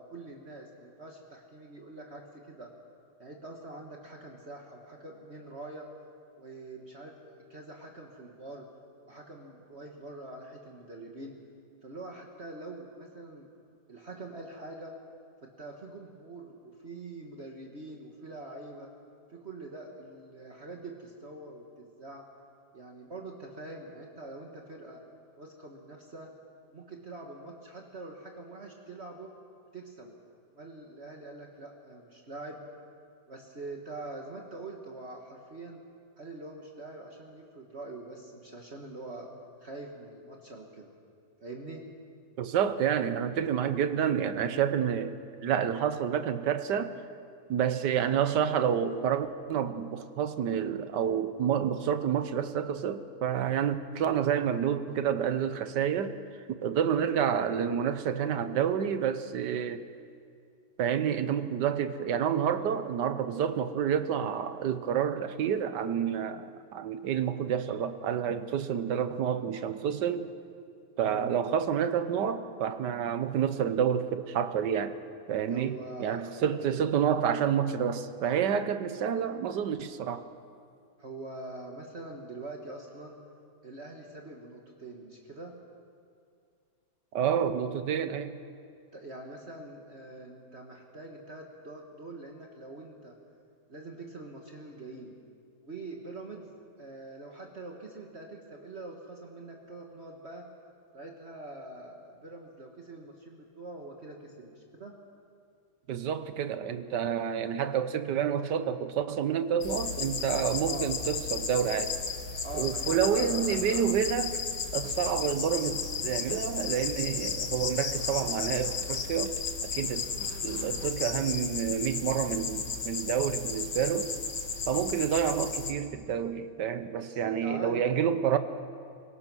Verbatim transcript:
كل الناس، ما ينفعش التحكيم يجي يقول لك عكس كده. يعني انت اصلا عندك حكم ساحه وحكم اتنين رايه ومش عارف كذا حكم في الفار وحكم واقف بره على ناحيه المدربين، فاللي هو حتى لو مثلا الحكم قال حاجه، فانت في جمهور وفي مدربين وفي لعيبه، في كل ده الحاجات دي بتتصور وبتتذاع. يعني برضه انت فاهم، يعني انت لو انت فرقه واثقه من نفسها ممكن تلعب الماتش حتى لو الحكم وحش تلعبه وتكسبه. ما الاهلي قال لك لا مش لاعب. بس انت زي ما انت قلت هو حرفيا قال اللي هو مش لاعب عشان يفرض رأيه بس، مش عشان اللي هو خايف من الماتش او كده. فاهمني؟ بالظبط، يعني انا اتفق معاك جدا. يعني انا شايف ان لا، اللي حصل ده كان كارثه. بس يعني هو الصراحه لو خرجنا بخصم ال- او م- بخساره الماتش بس ثلاثة صفر، فيعني طلعنا زي ما بنقول كده بأقل الخسائر. قدرنا نرجع للمنافسه تاني على الدوري. بس فاهمني، انت ممكن دلوقتي في- يعني هو النهارده النهارده بالظبط المفروض يطلع القرار الاخير عن عن ايه المفروض يحصل بقى. هل هيتخصم من ثلاث نقط مش هنفصل؟ فلو خصم من ثلاث نقط فاحنا ممكن نخسر الدوري في الحركه دي يعني. هو فاهمني، يعني خسرت ست نقط عشان الماتش ده بس، فهي كانت مستاهله؟ ما اظنش الصراحه. هو مثلا دلوقتي اصلا الاهلي سابق بنقطتين مش كده؟ اه، نقطتين اهي. ت- يعني مثلا آه، انت محتاج التلات نقط دول، لانك لو انت لازم تكسب الماتشين الجايين. وبيراميدز آه، لو حتى لو كسب انت هتكسب الا لو اتخصم منك ثلاث نقط بقى. ساعتها بيراميدز لو كسب الماتشين بتوعه هو كده كسب مش كده؟ بالظبط كده. انت يعني حتى لو كسبت باقي ماتشاتك وتخسر منك ثلاث نقط، انت ممكن تخسر الدوري عادي. اه ولو ان بيني وبينك الصعب البيراميدز يعملها، لان هو مركز طبعا مع نهائي افريقيا. اكيد افريقيا اهم مية مره من من الدوري بالنسبه له. فممكن يضيع نقط كتير في الدوري، فاهم؟ بس انت يعني لو عارف يأجلوا القرار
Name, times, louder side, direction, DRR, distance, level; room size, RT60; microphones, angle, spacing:
voice 1, 0.0-2.7 3.2-5.9 6.4-8.7 9.0-11.4 11.8-13.5 13.9-15.0 15.4-18.9 19.3-22.3 22.7-25.0 25.4-26.3 26.7-29.3 29.7-30.2 30.6-32.6 33.3-35.8 36.2-39.3 39.6-40.9 41.4-41.9 71.0-71.3 75.5-76.6 81.0-83.2 83.6-85.5 88.9-93.2 93.7-95.1 95.6-96.5 96.8-100.5 100.9-104.9 110.6-110.9 112.4-113.8 127.0-127.8, right 2 dB, 40° right, 1 dB, 1.8 m, -44 dB
voice 2, 42.4-45.2 45.4-46.9 47.5-56.2 56.5-59.8 60.8-70.3 71.0-75.0 75.3-75.7 76.0-80.2 87.1-88.4 105.9-111.9 112.5-114.4 114.7-119.3 119.6-120.0 120.4-124.1 124.7-128.4, right 8 dB, 85° right, 11 dB, 1.5 m, -29 dB
sound 1, 109.6-125.7, left 5 dB, 85° left, 2.2 m, -34 dB
24.5 x 17.5 x 6.2 m, 2.3 s
omnidirectional pair, 1.8 m